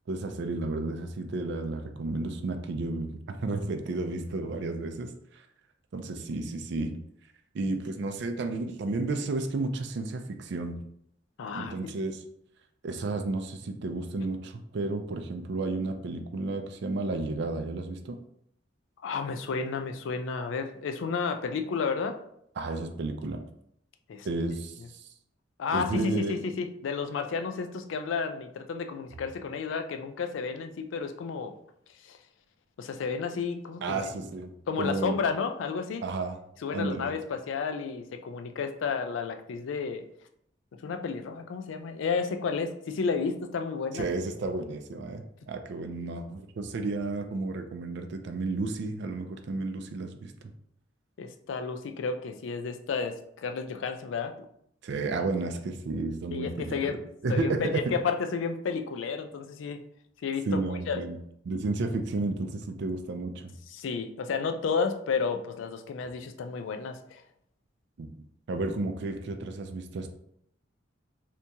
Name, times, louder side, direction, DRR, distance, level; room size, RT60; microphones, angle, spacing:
voice 1, 0.1-5.4 5.9-6.9 7.5-10.8 11.5-12.2 12.8-18.2 22.6-23.4 24.2-25.1 25.7-26.4 33.8-34.5 34.8-35.2 36.0-36.4 36.7-37.1 43.9-50.3 54.8-57.0 57.2-57.9 60.5-61.2 61.5-63.5 68.0-68.1 68.5-70.1, right 3 dB, 65° right, 6 dB, 0.4 m, -32 dB
voice 2, 11.4-11.7 19.0-22.2 24.1-24.3 25.6-31.5 32.0-32.2 32.8-34.0 34.7-36.0 36.6-40.0 40.8-44.1 51.2-54.3 56.3-57.0 57.3-59.8 60.2-61.0 63.7-67.2, left 5 dB, 85° left, 7 dB, 0.4 m, -32 dB
2.8 x 2.7 x 3.4 m, 0.72 s
head